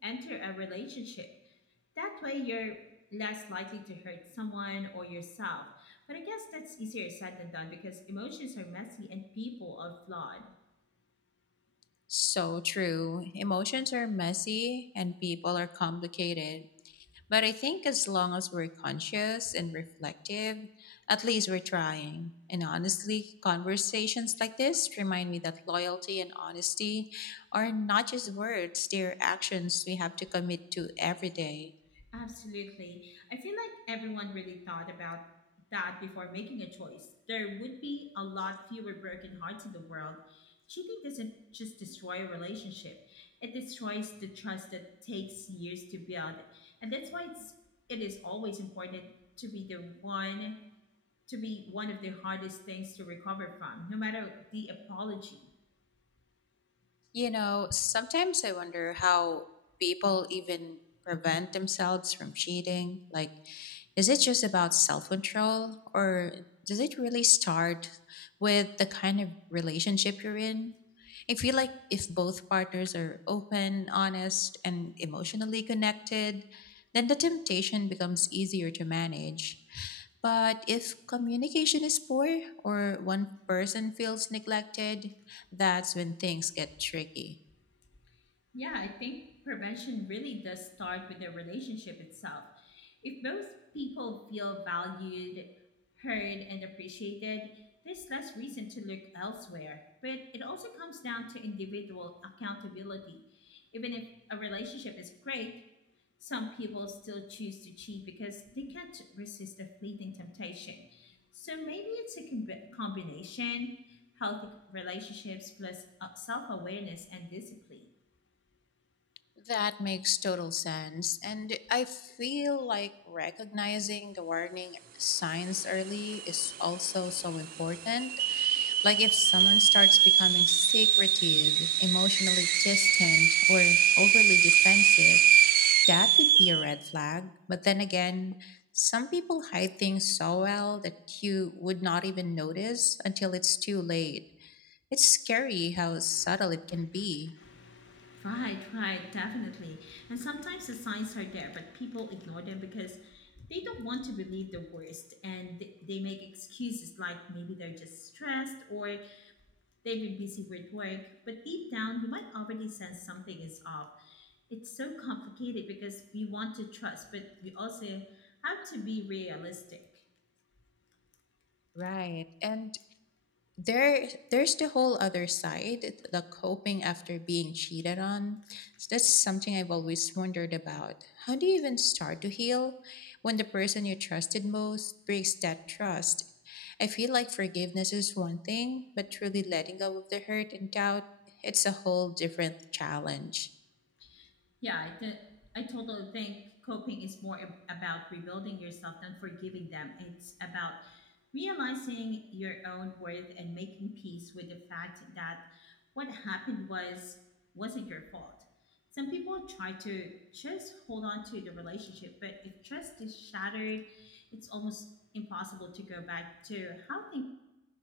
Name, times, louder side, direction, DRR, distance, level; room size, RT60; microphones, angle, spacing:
voice 1, 0.0-1.3 2.0-2.7 3.1-10.4 32.1-35.2 35.7-41.3 41.5-47.3 47.9-50.5 51.3-55.4 88.5-89.2 89.4-93.5 93.7-95.5 96.0-97.5 97.8-104.0 104.3-105.5 106.2-114.4 114.7-117.8 146.1-146.4 146.7-159.3 159.8-169.8 194.0-194.3 194.6-195.2 195.5-207.1 207.5-208.3 209.0-212.3 212.6-214.8 215.1-217.2, left 3 dB, 65° left, 6 dB, 1.4 m, -40 dB
voice 2, 12.1-16.6 17.3-31.7 57.1-59.4 59.8-60.8 61.1-70.7 71.0-87.3 119.5-140.8 141.1-144.6 144.9-147.3 171.8-172.7 173.6-186.1 186.5-191.0 191.4-193.5, left 7 dB, 50° left, 17 dB, 0.4 m, -31 dB
sound 1, 125.8-125.9 126.1-126.7 127.2-127.3 128.0-136.7, right 11 dB, 50° right, 0.4 m, -22 dB
18.5 x 6.3 x 4.9 m, 0.94 s
head